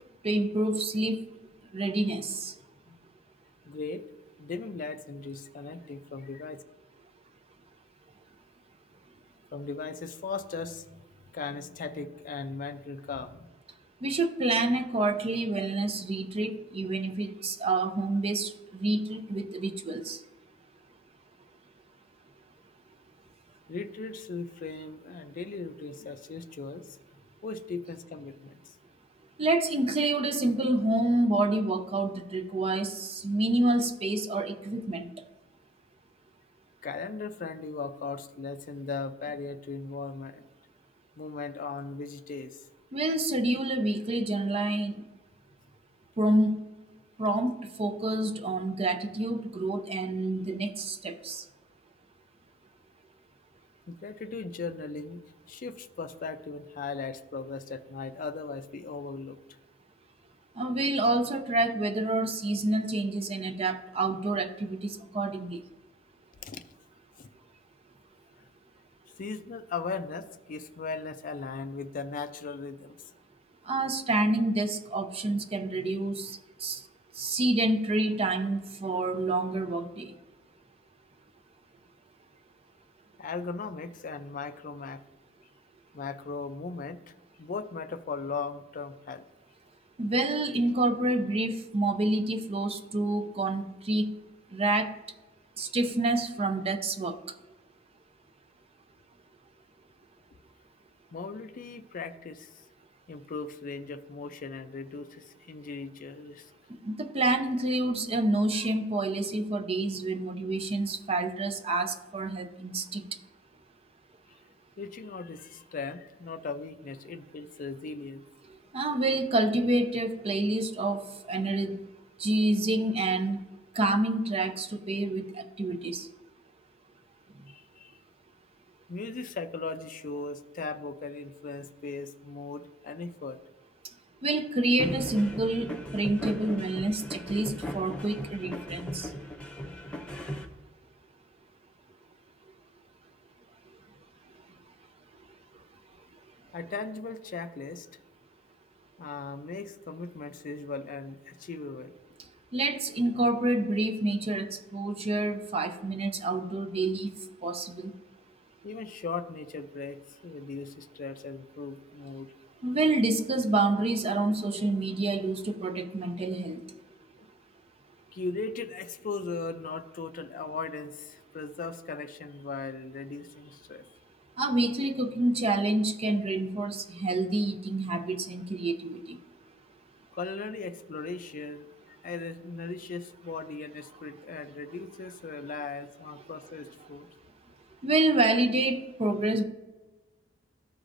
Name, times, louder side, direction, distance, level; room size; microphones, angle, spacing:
voice 1, 0.2-1.2 1.7-2.5 14.0-20.2 29.4-35.1 42.9-45.1 46.2-46.6 47.2-51.4 60.6-65.6 73.7-76.8 77.2-80.1 90.0-94.1 94.5-94.9 95.6-97.2 106.8-113.0 118.7-121.8 122.2-123.4 123.7-126.1 134.2-139.1 152.5-157.1 157.4-157.9 162.6-166.6 174.4-179.2 187.8-189.4, right 2 dB, 35° right, 0.6 m, -28 dB
voice 2, 3.6-4.0 4.4-6.6 9.5-10.9 11.3-13.5 23.7-27.0 27.4-28.8 36.8-40.5 41.2-42.6 53.9-55.2 55.5-59.4 66.4-66.6 67.2-67.3 69.2-73.0 83.2-85.0 85.9-89.2 101.1-102.5 103.1-106.5 114.8-118.2 127.5-128.0 128.9-133.4 146.5-147.9 149.0-151.9 158.6-162.3 168.1-173.8 180.1-187.1, left 4 dB, 45° left, 0.4 m, -38 dB
sound 1, 134.8-140.4, equal, 5° left, 0.7 m, -37 dB
14.0 x 4.8 x 2.6 m
head